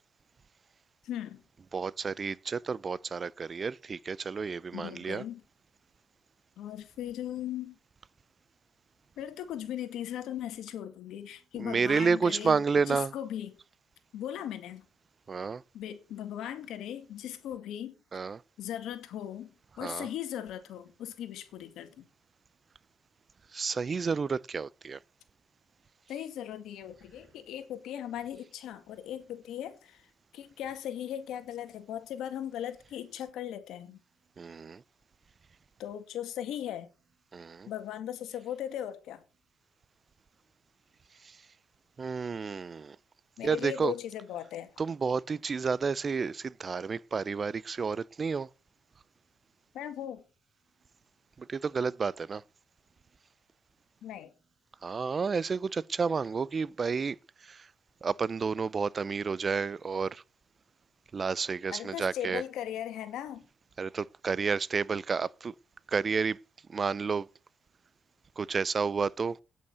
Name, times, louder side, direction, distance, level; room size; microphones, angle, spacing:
voice 1, 1.0-1.4 4.7-5.4 6.6-7.8 9.2-13.5 14.1-14.8 15.7-18.0 18.6-22.0 26.1-30.0 30.3-34.0 35.8-36.9 37.7-39.2 43.4-44.7 49.7-50.2 54.0-54.3 61.7-63.4, left 11 dB, 85° left, 2.1 m, -38 dB
voice 2, 1.7-5.2 11.6-13.1 15.3-15.6 18.1-18.4 19.8-20.1 23.5-25.0 34.4-34.8 37.3-37.7 41.2-41.4 42.0-43.0 43.4-43.9 44.8-48.5 51.4-52.4 54.8-57.2 57.4-57.7 58.0-60.2 61.1-62.4 63.8-65.5 65.9-66.4 66.7-67.3 68.4-69.4, right 5 dB, 40° right, 0.5 m, -30 dB
9.4 x 8.8 x 7.9 m
cardioid pair, 90°, 0 cm